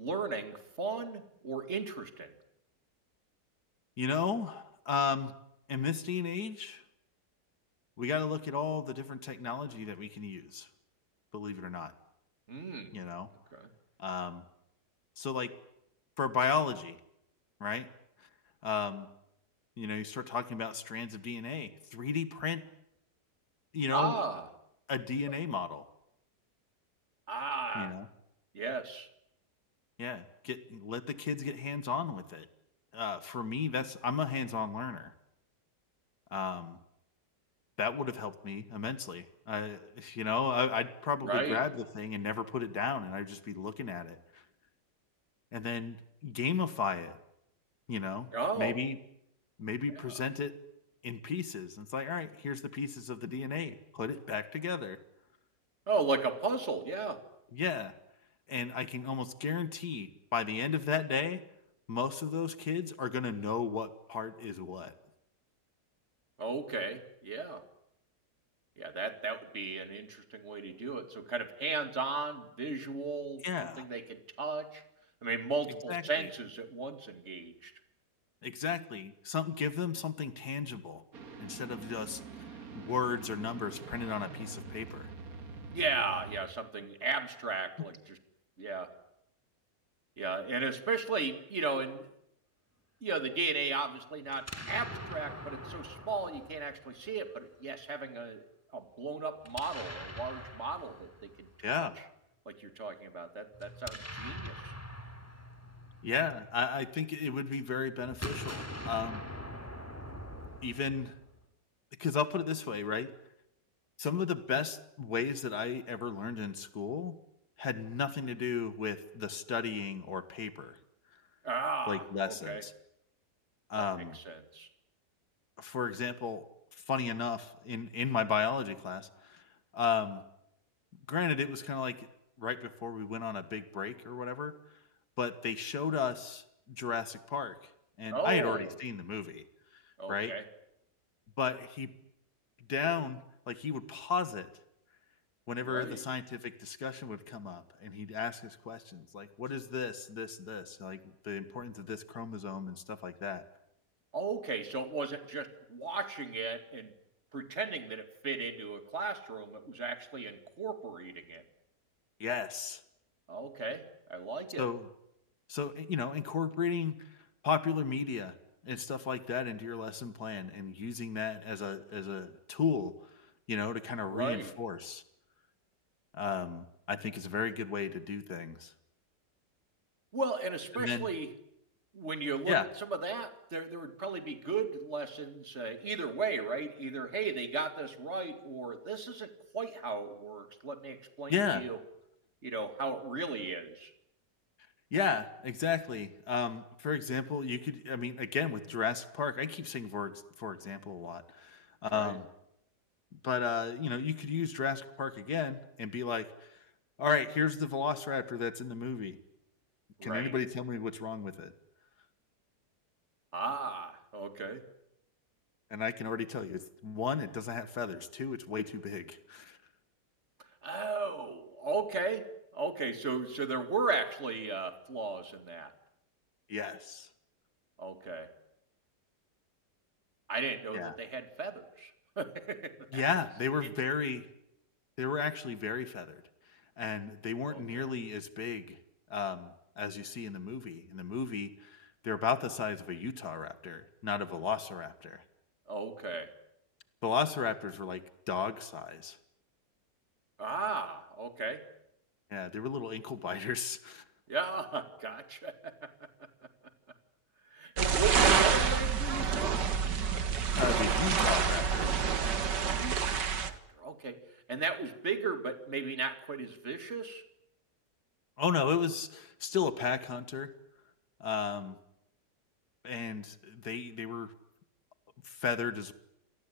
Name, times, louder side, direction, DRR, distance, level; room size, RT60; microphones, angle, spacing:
voice 1, 0.0-2.3 12.5-12.9 13.5-13.7 23.9-24.5 25.3-25.4 27.3-27.9 28.5-29.1 41.2-41.6 48.3-48.8 50.0-50.1 55.9-57.2 66.4-67.6 68.8-74.8 75.2-77.7 85.7-88.2 88.6-88.9 90.2-92.1 93.0-98.4 98.7-101.5 101.7-101.9 102.5-104.7 121.4-122.6 123.8-123.9 124.1-124.7 138.1-138.7 140.0-140.5 145.6-146.0 154.1-156.9 157.3-161.4 163.3-164.7 174.1-174.5 180.1-181.3 181.9-191.8 192.4-193.9 201.9-202.2 210.0-210.3 213.3-214.6 220.6-222.3 222.5-225.7 227.8-228.3 230.3-233.0 233.6-233.7 237.5-237.9 245.7-246.3 250.4-251.6 254.3-255.9 257.5-259.6 262.7-264.2 264.5-267.2, right 4 dB, 40° right, 9 dB, 2.4 m, -36 dB
voice 2, 4.0-5.3 5.7-6.8 8.0-10.7 11.3-11.9 12.9-13.3 14.0-14.4 15.2-15.5 16.2-17.0 17.6-17.9 18.6-19.1 19.8-22.6 23.7-24.2 24.9-25.8 27.7-28.1 30.0-32.5 32.9-35.1 36.3-36.8 37.8-44.4 45.5-46.0 46.2-47.2 47.9-48.3 48.6-49.0 49.6-50.5 51.0-55.0 57.5-57.9 58.5-61.4 61.9-64.9 73.4-73.8 75.9-76.3 78.4-81.0 81.4-82.5 82.7-85.1 101.6-101.9 106.0-109.2 110.6-111.1 112.0-113.1 114.0-117.2 117.6-120.8 121.9-122.7 123.7-124.2 125.6-126.4 126.9-129.4 129.7-130.2 131.1-132.1 132.4-134.5 135.2-137.6 138.0-139.4 140.1-140.3 141.4-141.9 142.7-143.2 143.5-144.5 145.5-151.0 151.2-153.4 162.2-162.8 164.6-164.9 165.5-167.0 167.4-168.3 168.6-172.9 173.5-175.0 176.1-178.7 180.7-181.1 182.5-182.7 191.3-191.7 194.9-200.1 200.4-202.3 203.1-206.5 207.0-209.2 210.0-211.5 215.7-219.6 226.5-227.1 230.7-231.0 232.9-234.3 235.0-236.2 236.8-238.8 239.1-245.2 247.0-248.0 248.3-249.2 252.3-254.0 260.6-262.0 268.4-270.5 271.2-271.8 272.8-274.3 275.2-275.9, left 6 dB, 70° left, 13 dB, 2.2 m, -34 dB
sound 1, 81.1-86.4, right 5 dB, 60° right, 2.1 m, -45 dB
Explosion, 94.3-97.3 99.4-101.6 103.5-107.0 108.0-111.4, equal, 10° left, 3.2 m, -44 dB
sound 2, 257.8-263.5, right 6 dB, 90° right, 2.3 m, -28 dB
27.5 x 19.0 x 10.0 m, 0.79 s
omnidirectional pair, 1.8 m